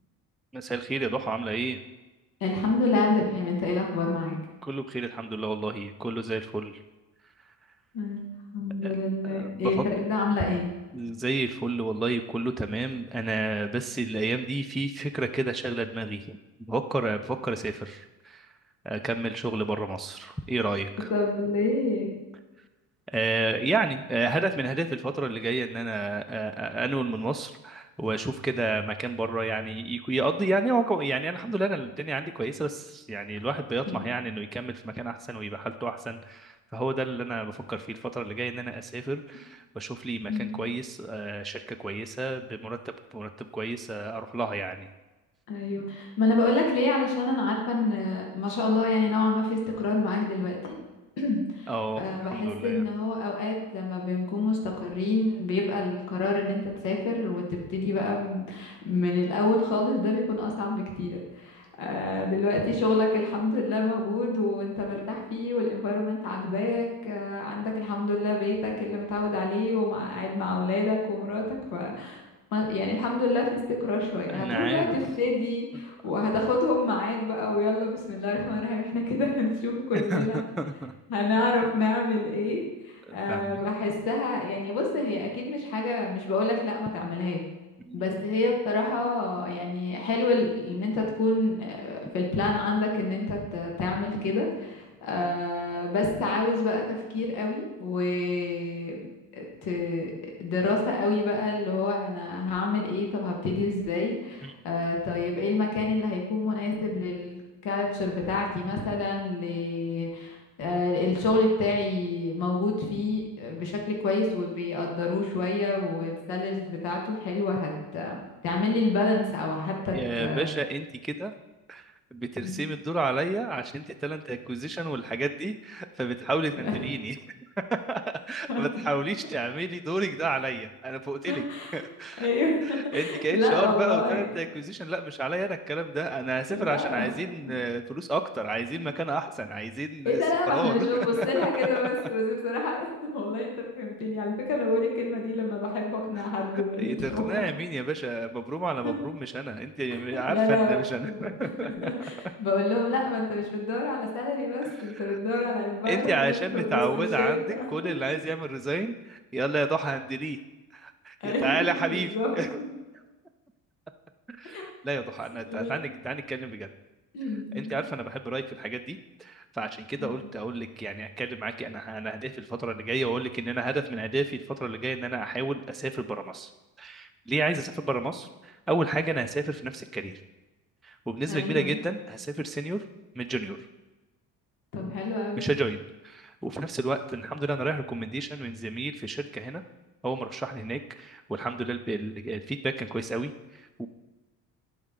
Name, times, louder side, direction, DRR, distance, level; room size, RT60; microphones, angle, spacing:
voice 1, 0.5-1.8 4.6-6.8 8.8-8.9 9.2-9.9 10.9-16.4 16.7-18.5 18.8-21.1 23.1-42.8 43.1-44.9 51.7-52.8 74.3-74.9 79.9-80.9 83.1-83.6 87.9-88.0 104.4-104.5 119.9-121.3 121.7-127.2 127.6-131.4 131.7-132.3 132.7-140.2 140.5-141.5 146.2-146.3 146.8-151.9 154.6-155.2 155.9-157.4 157.7-160.4 160.7-162.6 164.3-166.7 167.5-176.5 176.8-180.2 180.8-182.8 183.2-183.6 185.4-189.6 190.0-193.9, right 2 dB, ahead, 5 dB, 0.3 m, -31 dB
voice 2, 2.4-4.4 7.9-8.3 8.5-10.7 21.1-22.1 33.9-34.1 40.3-40.6 45.5-50.8 51.2-51.7 52.0-72.2 72.5-80.4 81.1-87.4 87.9-99.1 99.3-100.1 100.4-118.2 118.4-120.5 122.4-122.6 126.6-126.8 128.5-128.6 131.3-131.8 132.2-134.3 136.5-137.1 138.7-138.8 140.0-147.4 148.8-148.9 149.9-150.0 150.3-150.8 151.0-158.1 161.2-162.5 164.4-164.7 165.4-165.9 167.1-167.8 170.0-170.2 181.3-181.8 184.7-185.4, left 2 dB, 80° left, 1 dB, 1.6 m, -28 dB
11.0 x 4.4 x 3.7 m, 1.1 s
cardioid pair, 100°, 37 cm